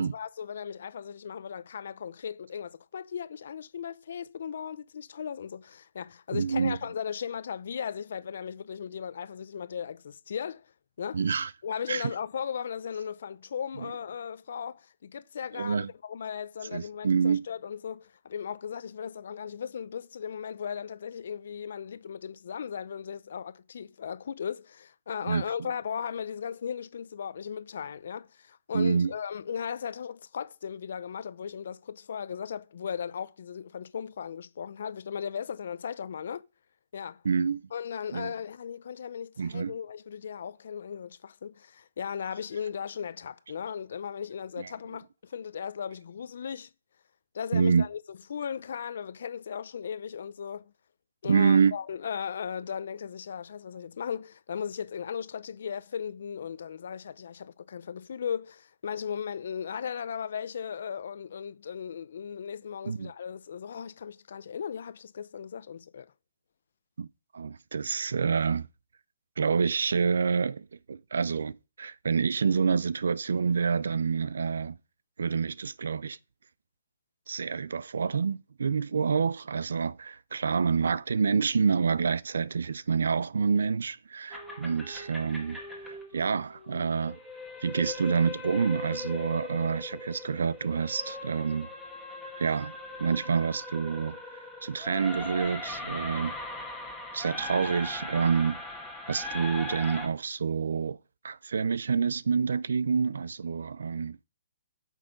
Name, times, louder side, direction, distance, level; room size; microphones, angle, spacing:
voice 1, 0.0-10.7 11.0-11.2 11.6-36.4 36.9-37.2 37.7-46.7 47.3-50.7 51.2-66.1, left 7 dB, 55° left, 0.6 m, -37 dB
voice 2, 6.3-6.8 11.1-11.5 11.9-12.0 13.8-13.9 15.5-15.9 16.7-17.4 25.2-25.4 28.7-29.1 37.2-37.6 38.1-38.3 39.4-39.7 44.6-44.7 47.5-47.8 51.2-51.7 62.8-63.1 67.0-67.1 67.3-68.7 69.4-74.8 75.2-76.2 77.3-87.2 87.6-91.7 92.4-92.7 93.0-96.3 97.1-98.6 99.1-101.0 101.2-104.2, right 5 dB, 75° right, 0.4 m, -27 dB
sound 1, 84.3-100.1, left 2 dB, ahead, 1.8 m, -40 dB
8.8 x 6.4 x 5.2 m
hypercardioid pair, 165°, 0 cm